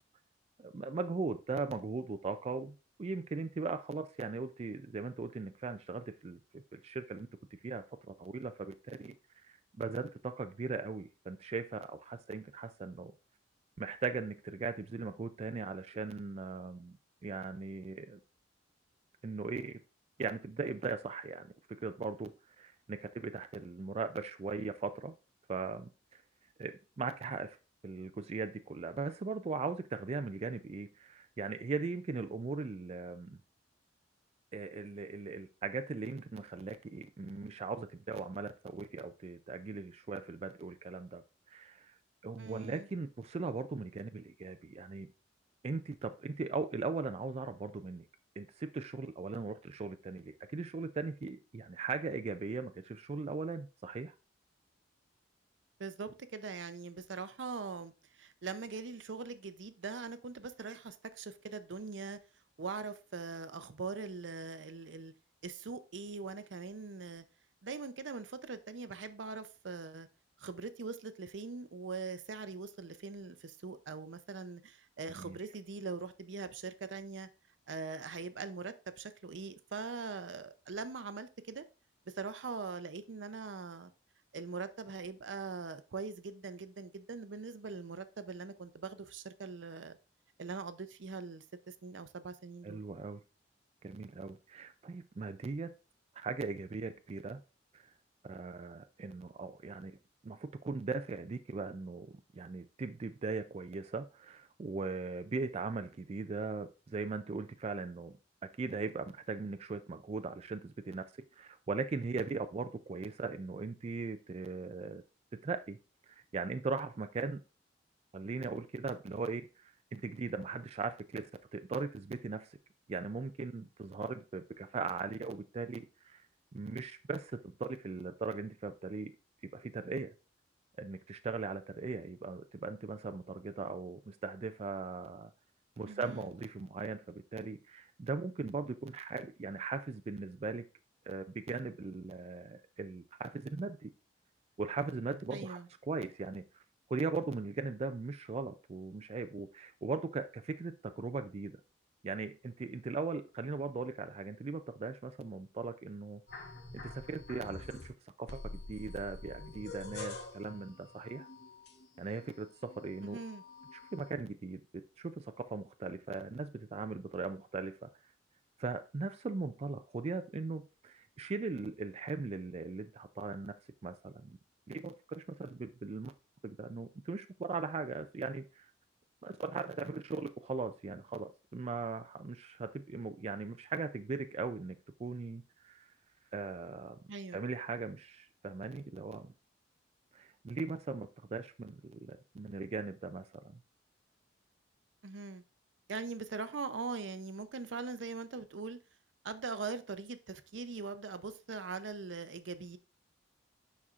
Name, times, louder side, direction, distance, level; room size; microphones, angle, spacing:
voice 1, 0.6-7.3 7.6-9.1 9.4-13.1 13.8-18.2 19.2-19.7 20.2-25.1 25.5-26.2 26.6-27.6 27.8-33.4 34.5-41.9 42.2-45.1 45.6-48.0 48.4-54.1 75.2-75.4 92.6-93.2 93.8-95.7 96.2-97.4 97.7-97.9 98.2-100.0 100.2-108.1 108.4-111.0 111.4-115.0 115.4-115.8 116.1-117.4 118.1-122.6 122.9-126.2 126.5-129.1 129.5-130.1 130.8-135.3 135.8-140.7 141.1-143.9 144.6-146.4 146.9-151.6 152.0-161.3 162.0-163.2 163.7-167.9 168.6-173.6 173.8-174.4 174.7-176.1 176.4-178.7 179.2-185.9 186.3-187.0 187.3-189.3 190.1-193.6, right 4 dB, 35° right, 0.3 m, -39 dB
voice 2, 42.4-42.9 55.8-62.2 62.6-65.1 65.4-67.2 67.6-70.1 70.4-77.3 77.7-81.7 82.1-83.9 84.3-90.0 90.4-92.8 135.8-136.3 145.3-145.7 163.0-163.4 187.1-187.4 195.0-195.4 195.9-198.8 199.2-202.8, right 4 dB, 85° right, 0.6 m, -42 dB
sound 1, 156.3-157.9 158.3-162.3 162.6-164.1, left 2 dB, 65° left, 1.1 m, -47 dB
11.0 x 4.2 x 2.4 m
head